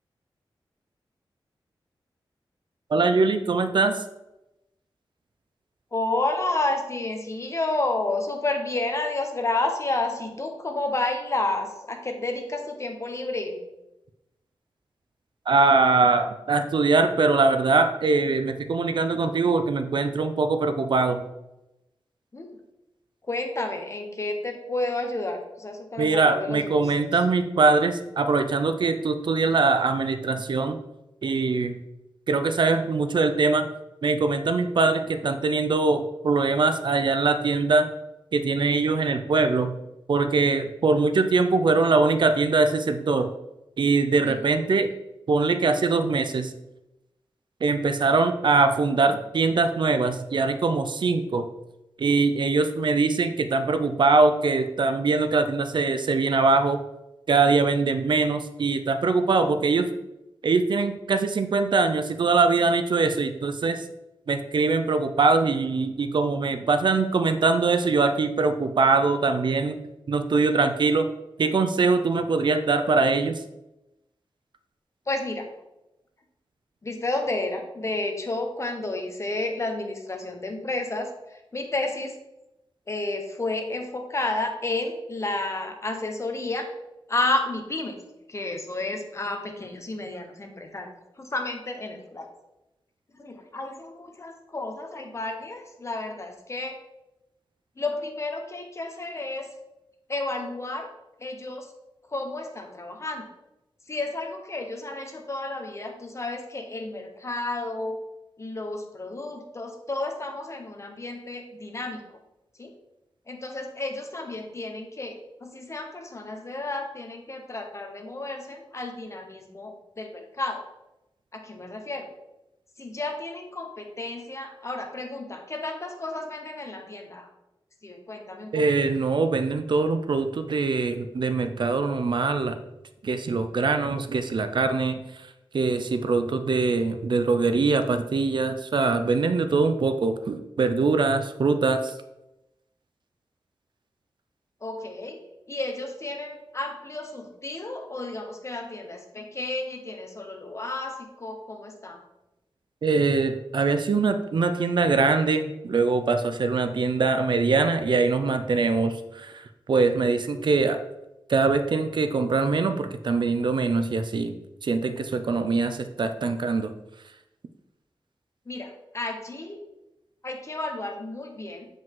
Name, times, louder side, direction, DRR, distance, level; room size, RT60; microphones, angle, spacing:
voice 1, 2.9-4.0 15.5-21.2 26.0-30.8 31.2-31.8 32.3-33.7 34.0-37.9 38.3-39.8 40.1-43.3 43.8-44.9 45.3-46.5 47.6-51.5 52.0-56.8 57.3-59.9 60.4-63.8 64.3-69.8 70.1-71.1 71.4-73.4 128.5-132.6 133.0-135.3 135.5-141.9 152.8-160.8 161.3-164.3 164.6-166.7, right 4 dB, 60° right, 9 dB, 0.6 m, -22 dB
voice 2, 5.9-13.6 22.3-22.6 23.2-26.9 44.3-44.4 75.1-75.5 76.8-82.2 82.9-86.7 87.1-88.0 88.3-90.9 91.2-92.3 93.1-96.8 97.8-99.5 100.1-100.9 101.2-101.7 102.1-103.3 103.9-108.0 108.4-112.0 112.6-112.8 113.3-120.6 121.3-122.1 122.8-127.3 127.8-128.6 144.6-152.0 168.5-169.6 170.2-171.7, left 2 dB, 35° left, 4 dB, 1.1 m, -31 dB
7.7 x 5.1 x 3.8 m, 0.92 s
wide cardioid pair, 115°, 9 cm